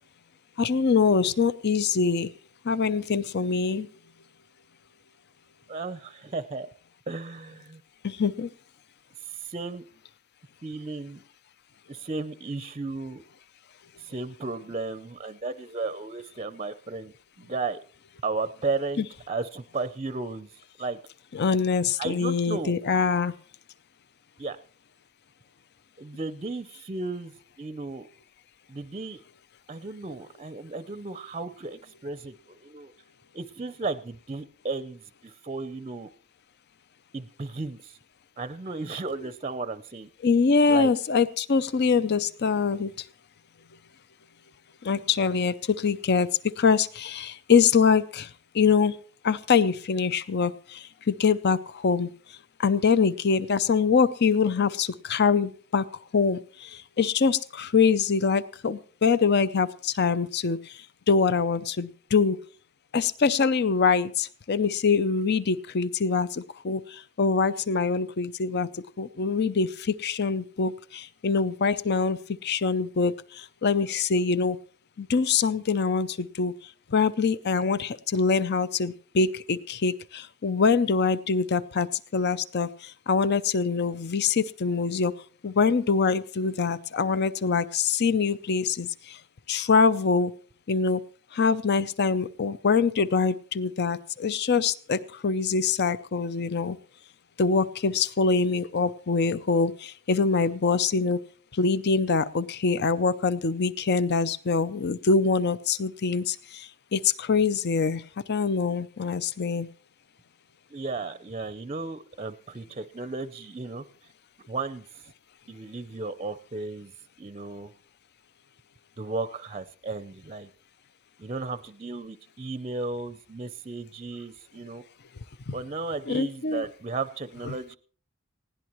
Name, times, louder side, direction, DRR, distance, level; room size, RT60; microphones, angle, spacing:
voice 1, 0.6-2.3 2.7-3.9 8.0-8.5 21.3-23.3 40.2-42.9 44.8-46.3 46.6-48.3 48.5-49.0 49.2-52.1 52.6-55.8 56.1-60.6 61.1-62.4 62.9-66.8 67.2-68.7 69.0-74.6 75.0-76.5 76.9-81.9 82.1-82.7 83.1-85.1 85.4-88.9 89.5-90.3 90.7-91.0 91.3-96.8 97.4-101.2 101.6-108.0 108.3-109.7 125.5-125.6 126.1-126.6 127.5-127.6, left 5 dB, 50° left, 15 dB, 0.6 m, -24 dB
voice 2, 5.7-6.7 7.1-7.8 9.2-9.9 10.6-11.2 11.9-13.2 14.0-17.8 18.2-20.5 20.8-21.0 22.0-22.8 24.4-24.6 26.0-28.1 28.7-29.2 29.7-32.9 33.3-36.1 37.1-38.0 38.4-40.1 40.7-40.9 110.7-113.8 114.5-114.8 115.5-116.9 117.2-117.7 119.0-120.5 121.2-124.8 125.5-127.8, right 3 dB, 30° right, 13 dB, 0.6 m, -34 dB
19.5 x 16.5 x 3.1 m, 0.41 s
head